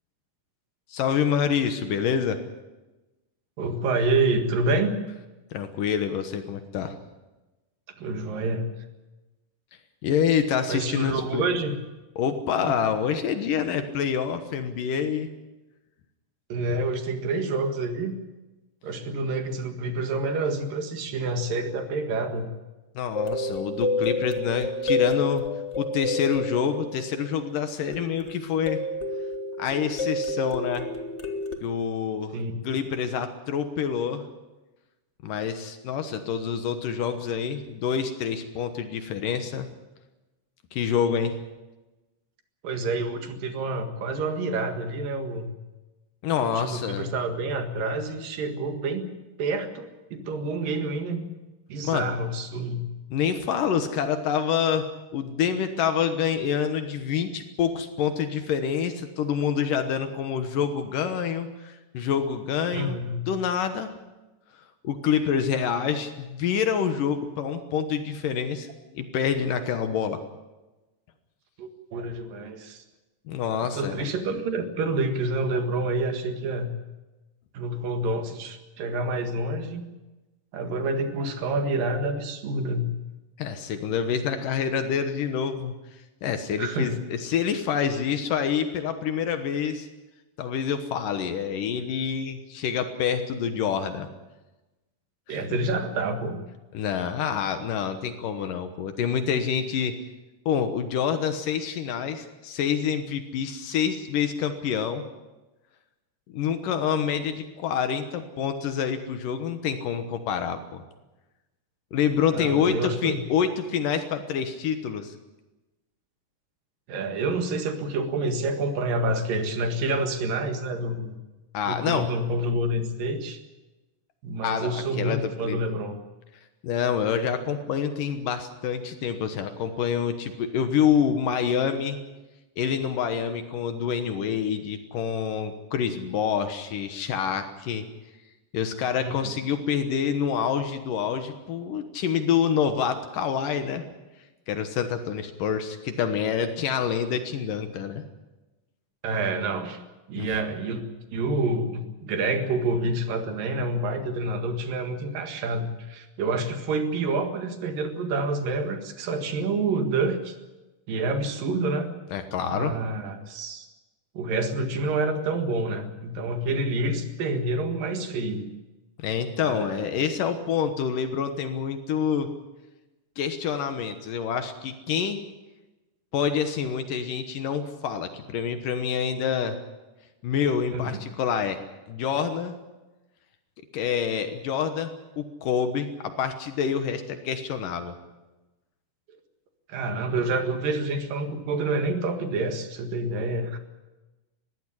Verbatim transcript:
Salve Maurício, beleza? Opa, e aí, tudo bem? Tranquilo, e você, como é que tá? Tudo jóia. E aí, tá Vai assistir assistindo o os... jogo hoje? Opa, hoje é dia, né? Playoff, N B A. É, hoje tem três jogos aí. Eu acho que o do Nuggets e do Clippers é o melhorzinho para assistir, né? A série tá pegada. Nossa, o do Clippers, né? Tirando o terceiro jogo, o terceiro jogo da série meio que foi a exceção, né? Que o Sim. Clippers atropelou. Mas, nossa, todos os outros jogos aí, dois, três pontos de diferença. Que jogo, hein? Pois é, e o último teve uma, quase uma virada ali, né? O, o time do Nossa, Clippers estava bem atrás e chegou bem perto e tomou um game winner bizarro, mano. absurdo. Nem falo, os caras tava. O Denver tava ganhando de vinte e poucos pontos de diferença, todo mundo já dando como jogo ganho, jogo ganho. Uhum. Do nada, o Clippers reage, vira o jogo para um ponto de diferença e perde naquela bola. Loucura demais. Tô Nossa, triste é pelo, pelo Lakers, né? O LeBron aí, achei que ia, junto com o Doncic, chegar mais longe. Agora vai ter que buscar uma virada absurda. é a segunda vez na carreira dele de novo. É, se ele fiz, se ele faz isso aí pela primeira vez, talvez eu fale, é, ele chega perto do Jordan. Perto ele já tá, pô. Não, ah, não, não tem como não, pô. Tem muita gente. Pô, o Jordan, seis finais, seis M V P, seis vezes campeão. Nunca uma média de quarenta pontos aí pro jogo, não tem como comparar, pô. LeBron tem Não, eu oito, acho fi- que. oito finais para três títulos. É, eu não sei se é porque eu comecei a acompanhar basquete naquelas finais, né? Do, Ah, do Cleveland não. contra o Golden State, Ah, mas eu não, sou aquela muito do fã do Clippers. LeBron. Não, eu já acompanho tem bastante tempo, assim, acompanho, tipo, eu vi o Miami, ele no Miami com o Dwayne Wade, com Chris Bosh, Shaq, e os caras Uhum. conseguiu perder no auge do auge pro time do novato Kawhi, né? Que era o San Antonio Spurs, que também era, tinha a lenda Tim Duncan, né? É, não. E, a, e, o, e o Greg Popovich lá também, né? Um baita treinador, o time era muito encaixado. Eu acho que foi pior quando eles perderam para o Dallas Mavericks, que só tinha o Dirk, e é absurdo, né? É claro. Mas o resto do time não era tão bom, né? Então aquele ali eles perderam mais feio. É, então, é, esse é o ponto. O LeBron tem muito questionamentos. Eu acho que quem pode, assim, muita gente não fala, que pra mim, para mim ainda, meu em Uhum. particular é Jordan, é Jordan, o Kobe, a partir daí o resto é questionável. Caramba, eu já eu vejo gente falando que o Kobe não é nem top dez, pra você ter ideia.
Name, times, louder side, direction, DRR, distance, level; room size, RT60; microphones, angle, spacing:
voice 1, 0.9-2.4 5.5-7.0 10.0-11.5 12.2-15.3 23.0-25.4 25.8-28.8 29.6-30.9 31.6-32.3 32.6-34.2 35.2-39.7 40.7-41.3 46.2-47.1 51.8-52.1 53.1-54.8 55.1-63.0 63.3-63.9 64.8-68.7 68.9-70.2 73.3-74.1 83.4-85.7 86.2-89.9 90.4-94.1 95.3-95.6 96.7-99.9 100.5-105.0 106.3-110.8 111.9-115.1 121.5-122.1 124.4-125.6 126.6-132.0 132.6-137.8 138.5-143.8 144.5-148.0 150.2-150.3 162.1-162.7 169.0-172.3 173.2-175.2 176.1-179.6 180.2-181.6 181.9-182.5 183.7-184.9 185.2-187.9, left 7 dB, 75° left, 8 dB, 2.8 m, -27 dB
voice 2, 3.6-5.0 8.0-8.7 10.7-11.8 12.6-12.8 16.5-18.2 18.8-22.5 32.3-32.5 42.6-45.5 46.6-49.1 49.4-51.2 51.7-52.9 62.7-63.2 71.6-72.8 73.7-76.7 77.5-79.8 80.5-82.9 86.6-87.1 95.3-96.4 112.3-113.2 116.9-121.2 121.7-123.4 124.2-126.0 139.0-139.3 149.0-149.8 150.1-150.8 151.1-160.4 160.9-161.9 162.5-163.7 164.2-168.5 169.4-169.9 180.7-181.0 189.7-193.6, right 2 dB, 80° right, 6 dB, 3.6 m, -28 dB
sound 1, 23.1-27.4 27.9-31.6, left 2 dB, 50° left, 0.7 m, -29 dB
21.0 x 15.5 x 10.0 m, 1.1 s
omnidirectional pair, 3.9 m